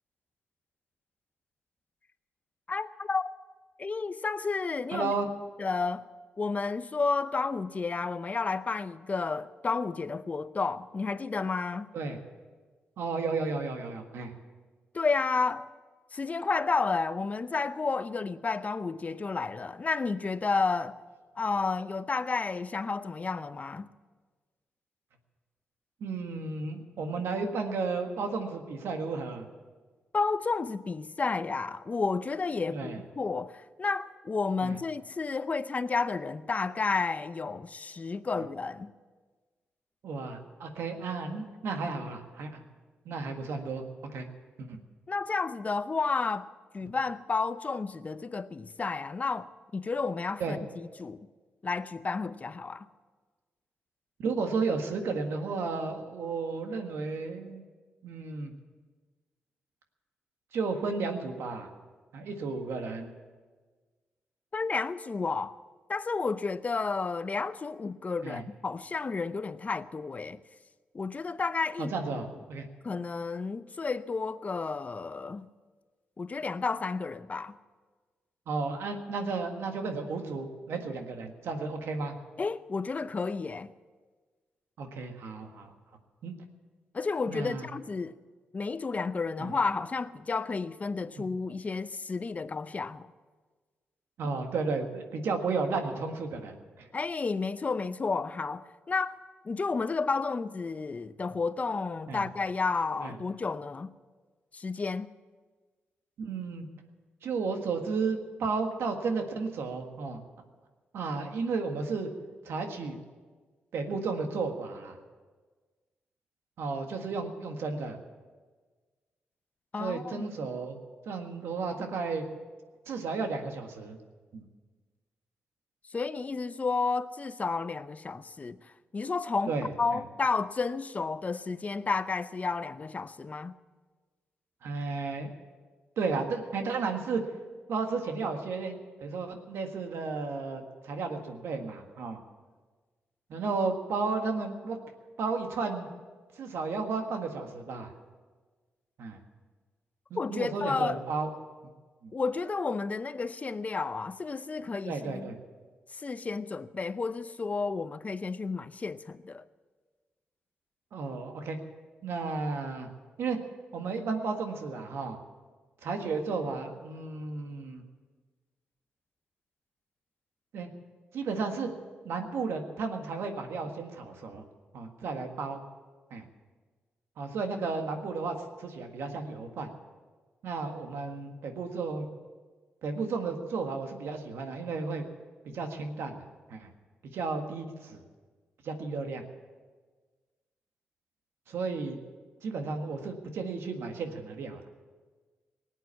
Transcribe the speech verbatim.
哎诶，上次你有没有记 Hello，得我们说端午节啊，我们要来办一个端午节的活动，你还记得吗？对，哦，有有有有有有，哎，对啊，时间快到了欸，我们再过一个礼拜端午节就来了。那你觉得，呃，有大概想好怎么样了吗？嗯，我们来办个包粽子比赛如何？包粽子比赛呀，我觉得也不对，错。那我们哎，这一次会参加的人大概有十个人。我 OK 啊，那还好啦，还那还不算多，OK，嗯，那这样子的话，举办包粽子的这个比赛啊，那你觉得我们要分对，几组来举办会比较好啊？如果说有十个人的话，我认为，嗯，就分两组吧，啊，一组五个人，分两组哦，但是我觉得两组五个人哎，好像人有点太多诶，我觉得大概哦，一这样子哦组，OK，可能最多个，我觉得两到三个人吧。哦，啊，那这那就变成五组，每组两个人，这样子 OK 吗？诶，我觉得可以诶。OK，好，好，好，嗯，而且我觉得这样那子每一组两个人的话，嗯，好像比较可以分得嗯，出一些实力的高下哦。哦，对对，比较不会有滥竽充数的人。哎，没错没错。好，那你觉得我们这个包粽子的活动大哎概要多哎，久呢？时间？嗯，就我所知，包到真的蒸熟哦啊，因为我们是采取北部粽的做法啦，哦，就是用用蒸的，所以蒸哦，熟这样的话，大概至少要两个小时。嗯，所以你意思说至少两个小时？你是说从对，哎包到蒸熟的时间大概是要两个小时吗？哎，对啦，这哎当然是包之前要有些，比如说类似的材料的准备嘛，啊、然后包他们包包一串至少也要花半个小时吧，哎，如我觉如果说两个人得，包，嗯嗯，我觉得我们的那个馅料啊，是不是可以先对对对，事先准备，或者是说我们可以先去买现成的？哦，OK，那因为我们一般包粽子啊，哈、采取的做法，嗯，对，基本上是南部人他们才会把料先炒熟，哦，再来包，哎。啊，所以那个南部的话吃吃起来比较像油饭。那我们北部种北部种的做法，我是比较喜欢的，因为会比较清淡的，哎，比较低脂，比较低热量，所以基本上我是不建议去买现成的料了。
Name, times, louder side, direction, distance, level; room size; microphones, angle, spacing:
voice 1, 2.7-3.3 3.8-5.1 5.6-6.1 6.4-11.9 14.9-15.7 16.1-21.0 21.4-23.9 30.1-38.9 45.1-46.5 46.7-49.5 49.7-51.2 51.6-52.9 64.5-65.6 65.9-70.4 70.9-71.9 72.8-75.5 76.2-77.5 82.4-83.7 86.9-88.1 88.5-93.1 96.9-99.2 99.4-103.9 104.5-105.1 119.7-120.3 125.9-128.6 128.9-133.5 150.1-151.0 152.1-155.3 155.9-159.4, left 4 dB, 35° left, 0.6 m, -31 dB
voice 2, 4.9-5.3 11.9-12.2 13.0-14.3 26.0-29.5 32.7-33.0 34.6-34.8 40.0-42.6 43.0-44.3 44.6-44.8 50.4-50.6 54.2-57.6 58.0-58.5 60.5-61.7 62.1-63.1 68.2-68.4 71.8-72.7 78.5-82.1 84.8-85.7 86.2-86.3 87.3-87.7 89.4-89.5 91.2-91.3 94.2-96.9 102.1-102.2 103.0-103.1 106.2-106.7 107.2-110.2 110.9-112.1 112.4-113.0 113.7-115.0 116.6-118.0 119.8-120.8 121.0-122.2 122.9-124.0 124.3-124.4 129.5-130.0 134.6-135.3 136.0-137.2 137.7-142.2 143.3-144.8 145.2-145.9 146.4-147.9 149.0-149.2 150.1-151.3 152.0-152.1 154.9-155.4 160.9-161.6 162.0-162.9 163.2-163.4 163.7-165.2 165.8-167.8 170.5-170.7 171.1-171.7 172.0-174.4 174.7-175.6 176.1-176.2 177.2-179.7 180.4-182.1 182.8-185.0 185.4-186.2 186.5-186.7 187.1-188.0 188.6-189.2 191.5-192.0 192.4-194.6, right 4 dB, 85° right, 1.7 m, -33 dB
19.0 x 8.4 x 8.4 m
cardioid pair, 75°, 4 cm